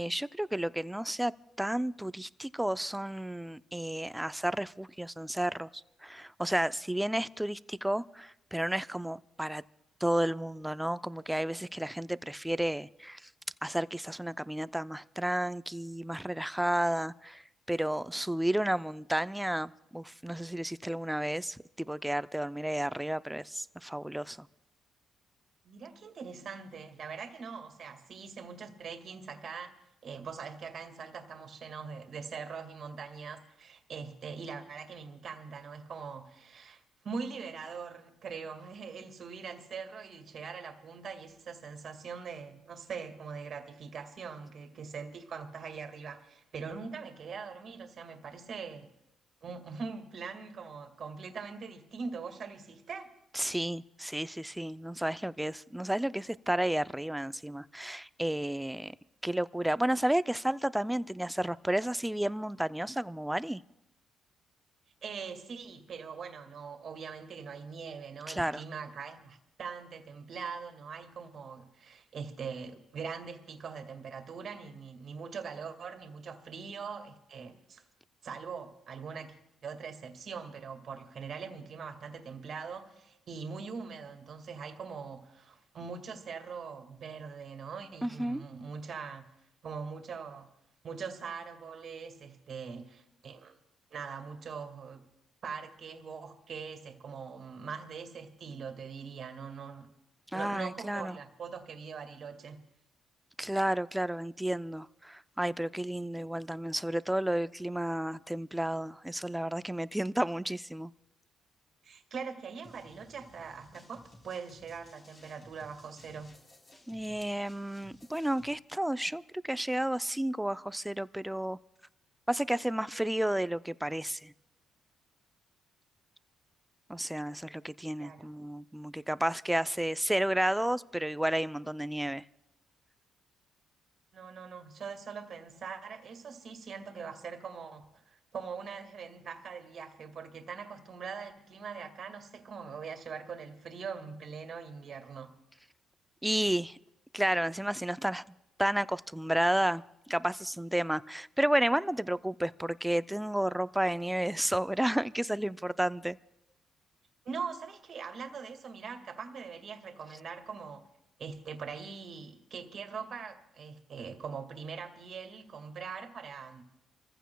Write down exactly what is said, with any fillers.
Eh, yo creo que lo que no sea tan turístico son eh, hacer refugios en cerros. O sea, si bien es turístico, pero no es como para todo el mundo, ¿no? Como que hay veces que la gente prefiere hacer quizás una caminata más tranqui, más relajada, pero subir una montaña, uf, no sé si lo hiciste alguna vez, tipo quedarte a dormir ahí arriba, pero es fabuloso. Mirá qué interesante, la verdad que no, o sea, sí hice muchos trekkings acá, eh, vos sabés que acá en Salta estamos llenos de, de cerros y montañas, este, y la verdad que me encanta, ¿no? Es como muy liberador, creo, el subir al cerro y llegar a la punta y esa sensación de, no sé, como de gratificación que, que sentís cuando estás ahí arriba. Pero nunca me quedé a dormir, o sea, me parece un, un plan como completamente distinto. ¿Vos ya lo hiciste? Sí, sí, sí, sí, no sabes lo que es, no sabes lo que es estar ahí arriba encima. Eh, qué locura. Bueno, sabía que Salta también tenía cerros, pero es así bien montañosa como Bari. Eh, sí, pero bueno, no, obviamente que no hay nieve, ¿no? El Claro. clima acá es bastante templado, no hay como este, grandes picos de temperatura, ni, ni, ni mucho calor, ni mucho frío, este, salvo alguna que otra excepción, pero por lo general es un clima bastante templado y muy húmedo, entonces hay como mucho cerro verde, ¿no? Y Ujú. mu- mucha, como mucho, muchos árboles, este, em, nada, muchos parques, bosques, es como más de ese estilo, te diría, no, no, no, Ay, no como claro, las fotos que vi de Bariloche. claro, claro, entiendo. Ay, pero qué lindo igual también, sobre todo lo del clima templado. Eso la verdad que me tienta muchísimo. Claro, es que ahí en Bariloche hasta, hasta cuánto puede llegar la temperatura bajo cero. Em, bueno, aunque he estado yo, creo que ha llegado a cinco bajo cero, pero pasa que hace más frío de lo que parece. O sea, eso es lo que tiene, Claro. como, como que capaz que hace cero grados, pero igual hay un montón de nieve. No, no, no. Yo de solo pensar, eso sí siento que va a ser como, como una desventaja del viaje, porque tan acostumbrada al clima de acá, no sé cómo me voy a llevar con el frío en pleno invierno. Y claro, encima si no estás tan acostumbrada, capaz es un tema. Pero bueno, igual no te preocupes porque tengo ropa de nieve de sobra, que eso es lo importante. No, ¿sabés qué? Hablando de eso, mirá, capaz me deberías recomendar como, este, por ahí, qué, qué ropa, este, como primera piel comprar para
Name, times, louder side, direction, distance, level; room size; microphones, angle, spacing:
voice 1, 0.0-1.3 1.6-5.7 6.0-9.6 10.0-13.3 13.6-17.4 17.7-24.5 53.3-58.9 59.2-63.6 68.3-68.6 88.0-88.4 100.3-101.2 103.4-110.9 116.9-121.6 122.3-124.3 126.9-132.2 146.2-146.8 147.1-148.2 148.6-156.2, right 1 dB, 5° right, 0.4 m, -32 dB
voice 2, 25.6-48.9 49.4-53.1 65.0-77.8 78.2-89.2 89.6-90.5 90.8-93.6 93.9-95.0 95.4-99.9 100.3-102.6 111.8-116.3 128.0-128.3 134.1-145.3 157.3-160.8 161.2-166.6, right 5 dB, 55° right, 1.9 m, -42 dB
sound 1, 112.6-118.5, left 1 dB, 40° left, 3.8 m, -58 dB
30.0 x 15.0 x 2.3 m
cardioid pair, 90°, 0 cm